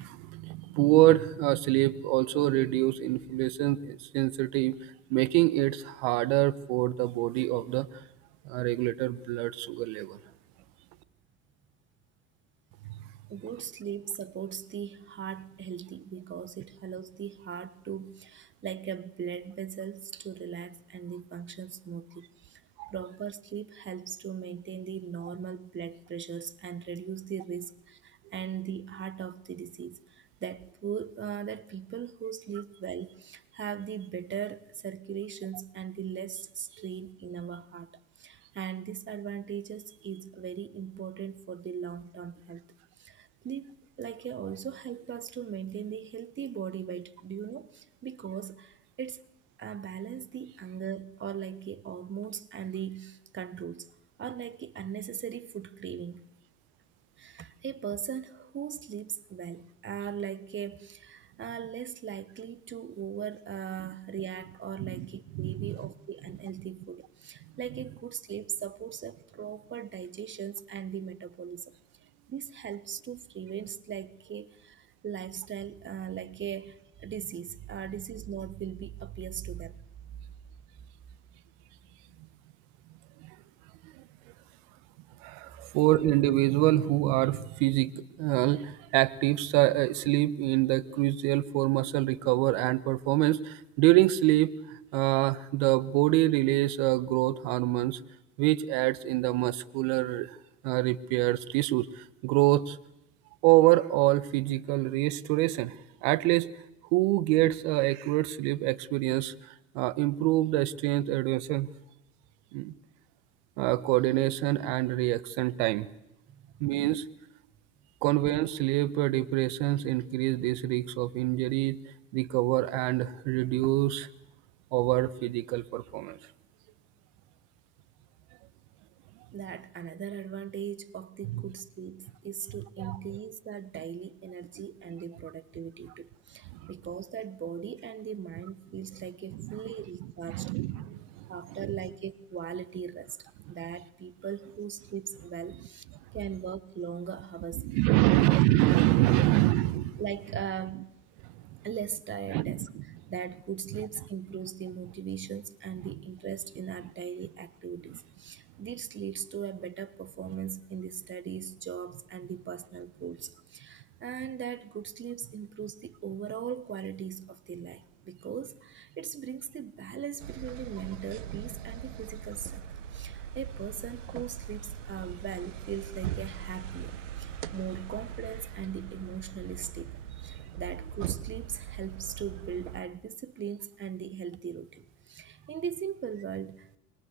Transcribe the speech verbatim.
Poor uh, sleep also reduces inflation sensitivity, making it harder for the body of the uh, regulate blood sugar level. Good sleep supports the heart healthy because it allows the heart to, like a blood vessels, to relax and the function smoothly. Proper sleep helps to maintain the normal blood pressures and reduce the risk and the heart of the disease. That poor, uh, that people who sleep well have the better circulations and the less strain in our heart. And this advantages is very important for the long term health. Sleep like a also help us to maintain the healthy body weight. Do you know? Because it's uh, balance the hunger or like a hormones and the controls or like a unnecessary food craving. A person who sleeps well are like a uh, less likely to over uh, react or like a craving of the unhealthy food. Like a good sleep supports a proper digestions and the metabolism. This helps to prevent like a lifestyle uh, like a disease. Uh, disease not will be appears to them. For individuals who are physical active, s- uh, sleep is the crucial for muscle recovery and performance. During sleep, uh, the body releases uh, growth hormones, which aids in the muscular uh, repairs tissues, growth, overall physical restoration. Athletes who gets uh, accurate sleep experience uh, improve the strength, adhesion, uh, coordination, and reaction time. Means convenient sleep deprivations increase this risk of injuries, recover, and reduce our physical performance. That another advantage of the good sleep is to increase the daily energy and the productivity too, because that body and the mind feels like a fully recharged after like a quality rest. That people who sleeps well can work longer hours with like um, less tiredness. That good sleeps improves the motivations and the interest in our daily activities. This leads to a better performance in the studies, jobs, and the personal goals. And that good sleeps improves the overall qualities of the life because it brings the balance between the mental peace and the physical strength. A person who sleeps uh, well feels like a happier, more confidence, and the emotionally stable. That good sleeps helps to build our disciplines and the healthy routine. In the simple world,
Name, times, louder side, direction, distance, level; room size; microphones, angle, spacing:
voice 1, 0.0-4.8 5.1-7.9 8.4-10.2 22.8-22.9 64.8-65.0 65.4-65.8 85.2-98.0 98.4-100.4 100.6-102.8 103.4-105.7 106.0-106.5 106.9-109.3 109.7-111.7 112.5-112.7 113.6-115.9 116.6-117.0 118.0-121.8 122.1-124.1 124.7-126.2 131.3-131.4 132.8-133.0 136.6-136.7 139.4-139.5 140.3-141.2 147.6-150.0 152.3-152.6, right 17 dB, 65° right, 1.3 m, -26 dB
voice 2, 13.3-22.6 22.9-42.6 43.0-49.2 49.6-53.9 54.2-56.3 57.2-71.6 72.3-79.8 116.3-116.5 129.3-140.5 141.3-143.2 143.5-145.8 146.1-148.2 150.0-150.9 151.6-172.6 172.9-186.8, right 8 dB, 30° right, 1.4 m, -39 dB
sound 1, 170.2-182.8, right 10 dB, 80° right, 1.4 m, -40 dB
26.5 x 23.0 x 8.3 m
hypercardioid pair, 85°, 37 cm